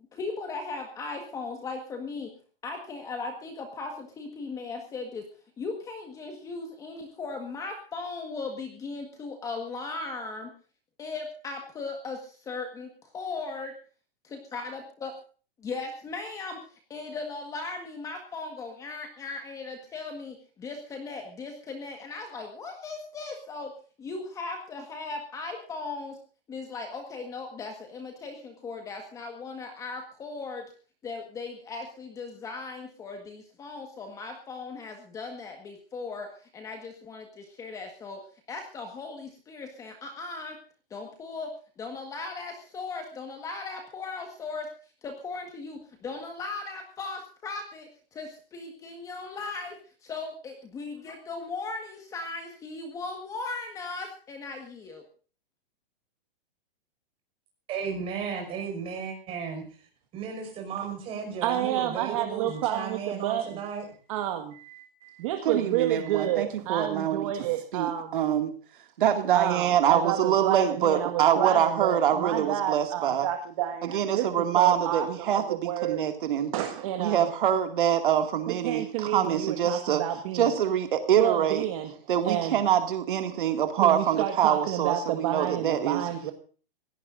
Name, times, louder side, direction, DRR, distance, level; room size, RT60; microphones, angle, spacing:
voice 1, 0.1-2.3 2.6-5.2 5.6-10.5 11.0-13.7 14.3-15.1 15.6-23.7 24.0-26.2 26.5-30.7 31.0-38.2 38.5-40.6 40.9-44.7 45.0-55.0, left 3 dB, 10° left, 4 dB, 1.5 m, -38 dB
voice 2, 57.7-59.7 60.1-63.9, right 6 dB, 20° right, 2 dB, 5.6 m, -34 dB
voice 3, 61.4-63.6 64.1-68.2 69.3-76.0 76.5-77.3 78.5-80.5 81.2-81.9 82.2-82.6 83.8-86.3, right 11 dB, 35° right, 5 dB, 1.7 m, -30 dB
voice 4, 65.4-67.3 67.7-68.5 69.0-73.3 73.8-76.5 77.0-80.0 80.3-81.6 82.1-86.1, right 9 dB, 60° right, 7 dB, 2.2 m, -25 dB
24.5 x 17.0 x 2.6 m, 0.40 s
hypercardioid pair, 170°, 29 cm